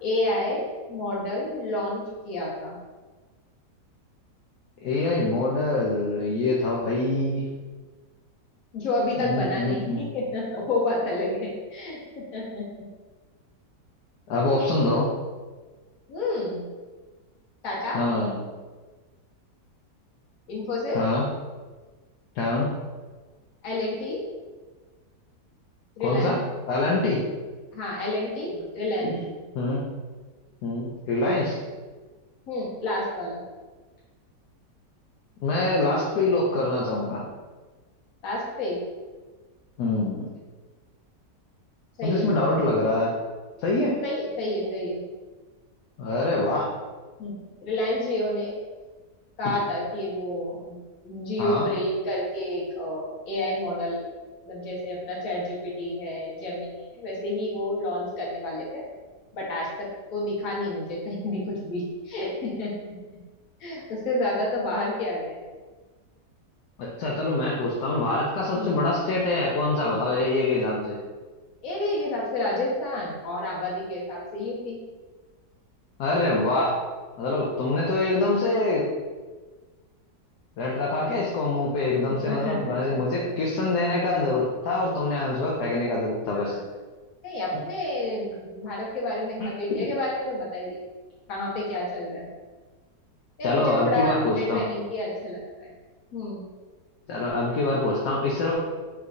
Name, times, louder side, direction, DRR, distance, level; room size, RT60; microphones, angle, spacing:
voice 1, 0.0-2.8 6.7-6.8 8.7-12.0 12.3-12.8 16.1-16.6 17.6-18.0 20.5-21.0 23.6-24.2 26.0-26.4 27.7-29.1 32.5-33.4 38.2-38.8 42.0-42.3 44.0-45.0 47.2-48.5 49.4-50.8 51.0-54.0 54.5-58.8 59.3-62.7 63.6-65.4 68.5-68.7 71.6-74.8 82.3-83.0 86.3-86.6 87.2-90.8 91.3-92.3 93.4-95.7 96.1-96.4, left 1 dB, 60° left, -5 dB, 1.2 m, -29 dB
voice 2, 4.8-7.4 9.2-10.0 14.3-15.1 17.9-18.4 20.9-21.2 22.3-22.7 26.0-26.4 26.7-27.2 29.0-29.2 29.5-29.8 30.6-31.6 35.4-37.2 39.8-40.3 42.0-43.1 43.6-43.9 46.0-46.7 51.4-51.7 67.0-71.0 76.0-76.8 77.2-78.8 80.6-86.6 89.4-89.5 89.8-89.9 93.4-94.6 97.1-98.6, left 2 dB, 75° left, -4 dB, 1.1 m, -25 dB
3.4 x 3.0 x 2.4 m, 1.3 s
omnidirectional pair, 1.9 m